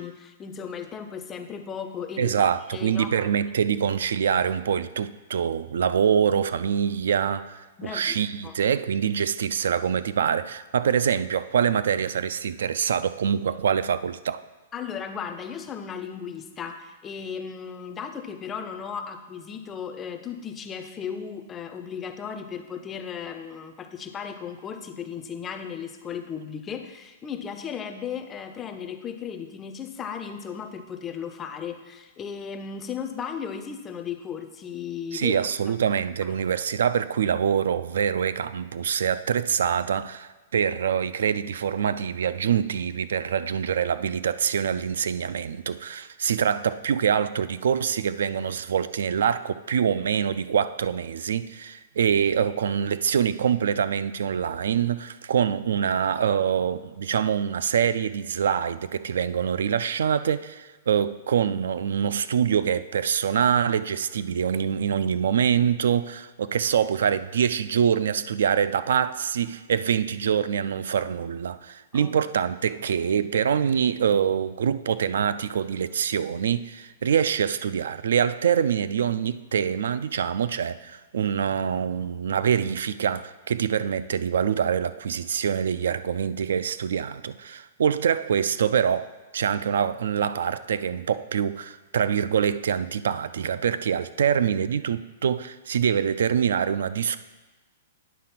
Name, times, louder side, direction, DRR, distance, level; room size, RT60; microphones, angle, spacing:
voice 1, 0.0-2.5 2.7-3.3 7.8-8.6 14.7-35.4 35.7-35.8 71.9-72.1, left 7 dB, 15° left, 7 dB, 0.4 m, -36 dB
voice 2, 2.2-14.4 35.1-97.2, right 8 dB, 80° right, 14 dB, 0.3 m, -25 dB
9.4 x 3.8 x 5.8 m, 1.2 s
hypercardioid pair, 175°, 0 cm